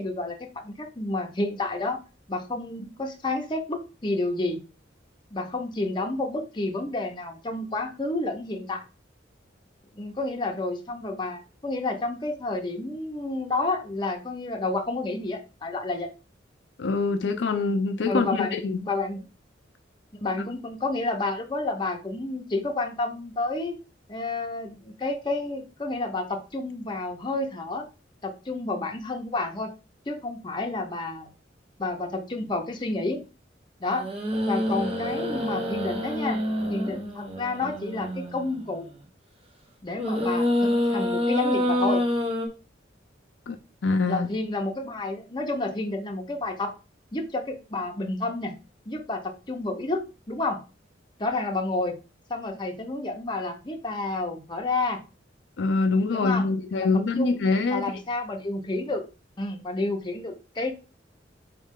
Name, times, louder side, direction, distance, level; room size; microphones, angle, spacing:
voice 1, 0.0-2.0 2.3-4.6 5.3-8.8 9.9-16.1 18.1-19.3 20.2-23.8 24.1-27.9 28.2-29.7 30.1-31.3 31.8-33.2 33.8-34.1 34.5-36.4 36.7-38.9 39.8-42.0 44.1-46.7 47.1-48.5 48.9-50.6 51.2-52.0 52.3-55.0 56.1-56.9 57.2-59.0 59.4-60.7, left 2 dB, 25° left, 0.7 m, -30 dB
voice 2, 16.8-18.8 43.5-43.6 43.8-44.3 55.6-57.8, left 3 dB, 65° left, 0.4 m, -24 dB
sound 1, 33.9-38.7 39.9-42.5, left 1 dB, 30° right, 0.9 m, -27 dB
4.5 x 3.1 x 3.6 m
head